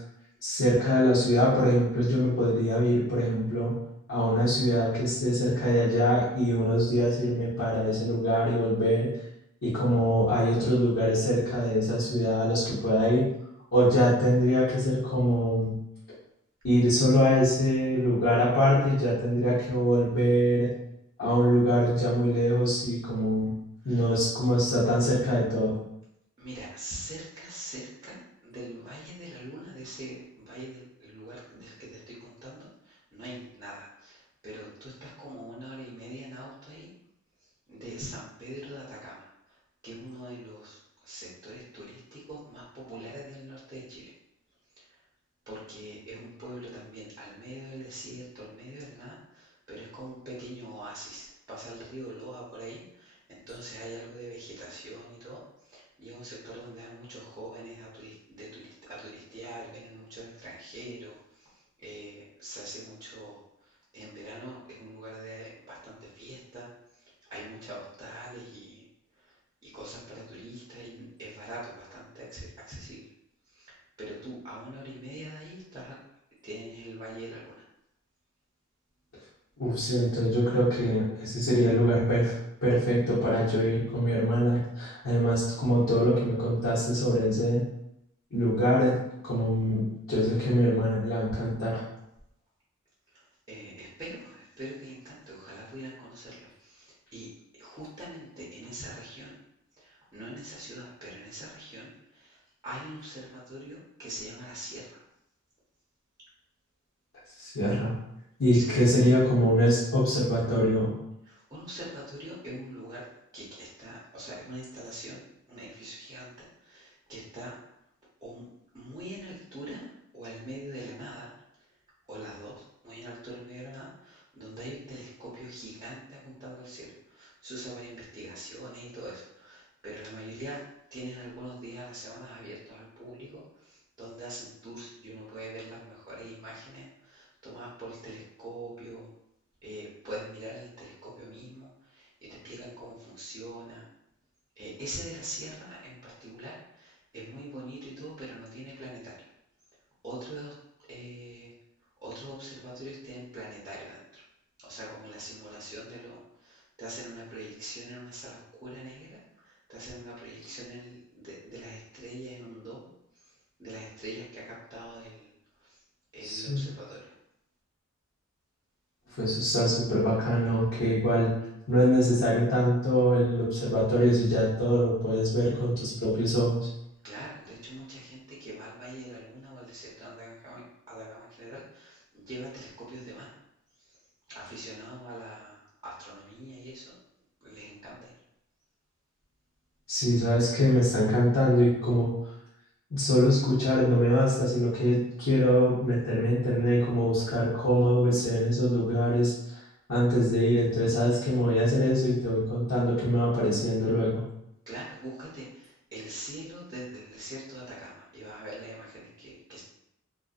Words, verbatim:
cerca de la ciudad. Por ejemplo, yo me podría ir, por ejemplo, a una ciudad que esté cerca de allá y unos días irme para ese lugar y volver. Y como hay otros lugares cerca de esa ciudad a los que pueda ir, o ya tendría que ser como ir solo a ese lugar aparte y ya tendría que volver a un lugar ya muy lejos y como no es como está tan cerca de todo. Mira, cerca, cerca del Valle de la Luna, de ese valle del el lugar del que te estoy contando, no hay nada. Pero tú estás como una hora y media en auto ahí de San Pedro de Atacama, que es uno de los sectores turísticos más populares del norte de Chile, porque es un pueblo también al medio del desierto, al medio del nada, pero es como un pequeño oasis. Pasa el río Loa por ahí, entonces hay algo de vegetación y todo, y es un sector donde van muchos jóvenes a, turis- de turist- a turistear, vienen muchos extranjeros, eh, se hace mucho, en verano es un lugar de bastante fiesta, hay muchas hostales y, y cosas para turistas y es barato, es bastante acce- accesible. Pero tú a una hora y media de ahí estás, tienes el Valle de la Luna. Uf, sí, entonces yo creo que ese sería el lugar perf- perfecto para yo ir con mi hermana. Además, como todo lo que me contaste sobre ese lugar, como mm, yo sé que a mi hermana le va a encantar. Eh, espero, espero que le encante, ojalá pudieran conocerlo. Y justamente en esa región, no en esa ciudad, pero en esa región, hay un observatorio que se llama La Sierra. Sierra. ¿Y Sí, qué sería como un es- observatorio? un observatorio es un lugar que que está, o sea, es una instalación, un edificio gigante que está o m- muy en altura o al medio de la nada, o las dos, muy en altura al medio de la nada, donde hay un telescopio gigante apuntando al cielo. Se usa para investigaciones y todo eso, pero la mayoría tienen algunos días a la semana abiertos al público, donde hacen tours y uno puede ver las mejores imágenes tomadas por el telescopio, eh, puedes mirar el telescopio mismo y te explican cómo funciona. Eh, ese de la Sierra en particular es muy bonito y todo, pero no tiene planetario. Otros, eh, otros observatorios tienen planetario dentro. O sea, como la simulación de lo... Te hacen una proyección en una sala oscura negra, te hacen una proyección en el- de, de las estrellas en un domo, de las estrellas que ha captado el, el Sí. observatorio. Pues eso está súper bacano, que igual no es necesario tanto el observatorio si ya todo lo puedes ver con tus propios ojos. Claro, de hecho mucha gente que va al Valle de la Luna o al desierto de Atacama, Atacama en general lleva telescopios de mano. Aficionados a la astronomía y eso, les encanta ir. Sí, sabes que me está encantando y como solo escuchar no me basta, sino que quiero meterme a internet y como buscar cómo se ven esos lugares antes de ir. Entonces sabes que me voy a hacer eso y te voy contando qué me va apareciendo luego. Claro, búscate el cielo desde el desierto de Atacama y vas a ver las imágenes que, que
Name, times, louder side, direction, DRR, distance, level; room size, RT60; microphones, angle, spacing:
voice 1, 0.4-3.7 4.1-9.1 9.6-13.2 13.7-15.7 16.6-20.7 21.2-23.5 23.8-25.7 79.6-82.3 82.6-87.6 88.3-88.9 89.2-91.8 107.4-107.9 108.4-110.9 166.2-166.7 169.2-171.3 171.7-176.7 189.9-192.1 192.9-199.3 199.9-204.2, equal, 75° left, -12 dB, 0.9 m, -24 dB
voice 2, 26.4-32.7 33.1-34.1 34.4-36.9 37.7-39.2 39.8-40.8 41.1-42.0 42.3-44.0 45.5-49.2 49.7-52.8 53.3-55.4 55.7-58.6 59.0-61.1 61.8-63.4 63.9-66.7 67.3-68.8 69.7-72.0 72.3-73.0 74.0-75.9 76.4-77.4 93.5-96.5 97.1-97.3 97.6-99.3 100.1-101.9 102.6-104.9 108.5-108.6 111.5-113.0 113.3-115.2 115.5-116.5 116.7-116.8 117.1-117.6 118.2-118.4 118.7-119.8 120.1-121.3 122.1-122.5 122.8-123.9 124.4-126.9 127.2-130.6 130.9-133.4 134.0-136.8 137.1-139.1 139.6-141.7 142.4-143.8 144.6-145.9 146.2-146.5 147.1-149.1 150.0-150.5 150.9-151.5 152.0-153.9 154.7-156.2 156.8-159.2 159.7-161.0 161.2-162.9 163.6-164.4 164.7-165.2 166.1-167.0 177.0-180.6 180.9-181.9 182.3-183.3 184.3-185.6 185.8-186.9 187.4-188.1 204.7-205.5 205.9-209.6, right 1 dB, 20° right, -7 dB, 0.7 m, -43 dB
2.5 x 2.2 x 2.4 m, 0.80 s
head